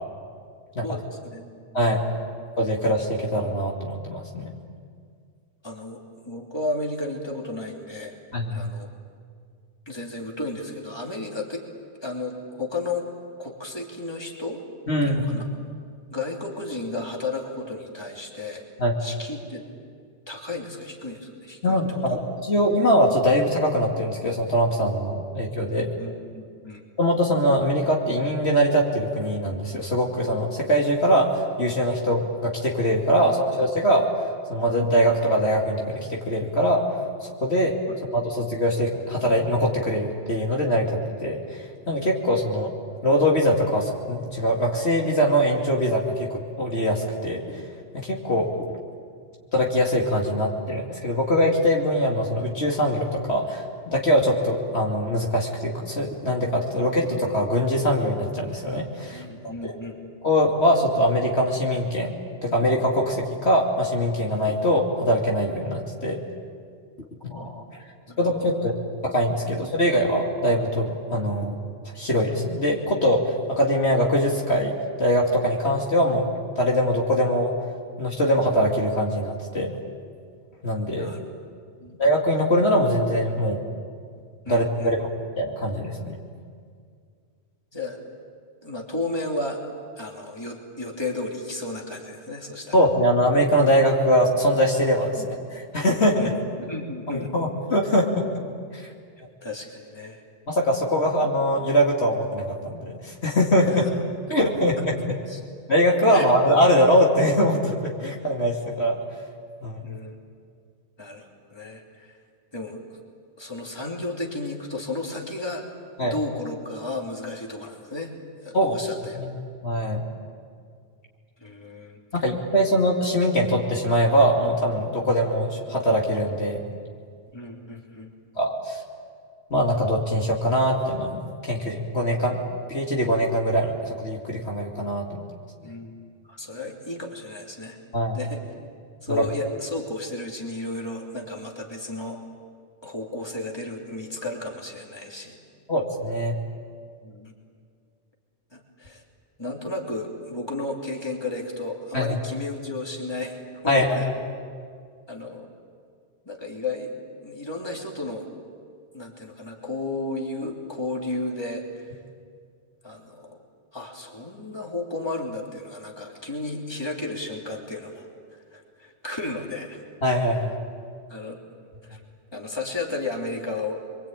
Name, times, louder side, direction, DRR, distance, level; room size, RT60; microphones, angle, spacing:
voice 1, 0.8-2.0 5.6-8.1 8.5-8.9 9.9-11.6 12.0-13.1 13.4-14.6 15.0-15.4 16.1-18.6 19.0-19.6 20.3-22.0 26.0-26.8 33.2-33.3 59.1-59.9 67.3-67.7 68.1-68.4 69.5-69.6 81.0-81.2 81.8-82.0 84.4-84.9 87.7-88.0 88.6-89.6 90.0-92.8 95.2-95.3 96.1-96.3 96.6-97.3 99.4-100.2 103.7-103.9 104.4-105.4 106.1-106.3 109.8-110.2 111.0-112.1 112.5-113.0 113.4-115.6 116.0-118.1 118.4-119.2 121.4-122.2 127.3-128.1 135.6-135.9 136.3-137.8 138.1-138.4 139.0-142.2 142.8-145.4 147.0-147.3 148.5-149.0 149.4-154.1 155.1-155.5 156.2-156.9 157.2-158.3 158.9-161.9 162.8-163.4 163.7-169.8 171.1-171.4 171.8-172.0 172.3-173.9, left 2 dB, 20° left, -1 dB, 3.1 m, -33 dB
voice 2, 2.6-4.5 8.3-8.6 14.9-15.3 18.8-18.9 21.6-25.9 27.0-31.3 31.6-34.1 34.5-36.9 37.4-37.7 38.1-42.7 43.0-47.4 47.9-48.5 49.5-59.2 59.6-59.7 60.2-66.2 67.2-67.4 68.2-68.7 69.0-71.6 71.9-74.7 75.0-76.3 76.6-77.5 78.0-79.7 80.6-81.1 82.0-83.6 84.5-85.1 85.4-86.2 92.7-96.4 97.1-98.2 98.7-98.9 100.5-103.8 104.3-104.9 105.7-109.0 109.6-109.9 116.0-116.2 118.5-118.8 119.2-119.3 119.6-120.0 122.1-126.6 128.4-128.8 129.5-132.4 132.7-135.2 135.6-135.7 137.9-138.2 139.1-139.3 145.7-146.4 151.9-152.2 153.7-154.1 170.0-170.5, equal, 60° left, -1 dB, 3.0 m, -22 dB
28.5 x 23.5 x 9.0 m, 2.1 s
omnidirectional pair, 1.3 m